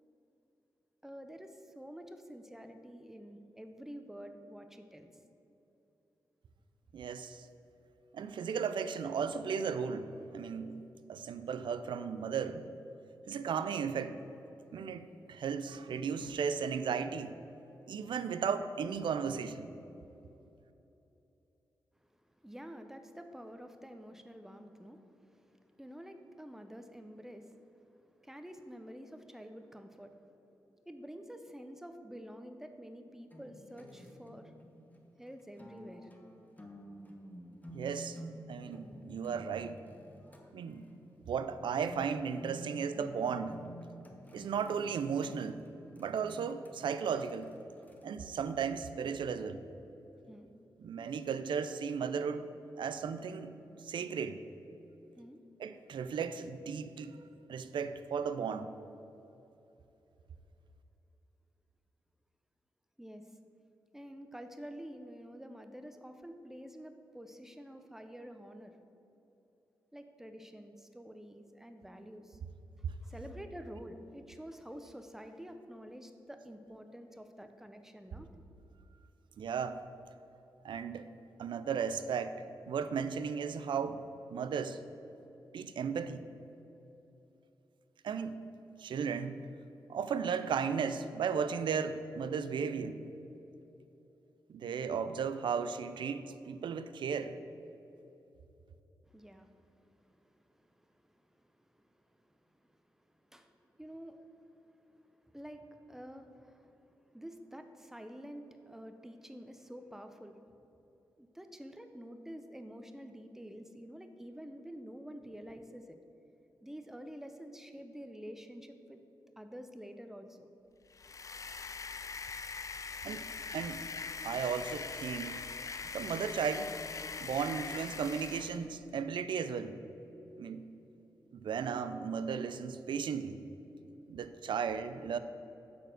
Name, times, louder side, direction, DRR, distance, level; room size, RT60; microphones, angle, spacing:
voice 1, 1.0-5.1 22.1-30.3 30.8-34.5 35.2-36.1 50.3-50.5 55.2-55.4 63.0-63.4 63.9-68.8 69.9-72.4 73.0-78.3 99.1-110.4 111.2-116.0 116.6-119.0 119.4-120.5, equal, 5° right, 7 dB, 0.7 m, -49 dB
voice 2, 6.9-7.5 8.1-10.8 11.1-12.7 13.3-14.2 14.7-17.4 17.9-19.7 37.7-38.2 38.5-39.8 40.5-40.8 41.3-43.6 44.3-45.6 46.0-47.5 48.0-49.6 50.8-52.5 52.8-53.5 53.8-54.4 55.6-57.2 57.5-58.7 72.8-72.9 79.4-79.9 80.6-81.1 81.4-82.4 82.7-84.8 85.5-86.3 88.0-88.4 88.8-89.4 89.9-93.1 94.5-97.4 123.0-123.9 124.2-125.5 125.9-126.8 127.2-129.8 130.4-130.6 131.3-133.4 134.1-135.2, right 6 dB, 75° right, 12 dB, 0.4 m, -35 dB
guitarra desafinada, 33.3-48.1, right 1 dB, 20° left, 1.0 m, -51 dB
sound 1, 120.9-128.6, left 5 dB, 40° left, 0.4 m, -42 dB
6.6 x 4.1 x 6.5 m, 3.0 s
cardioid pair, 50°, 8 cm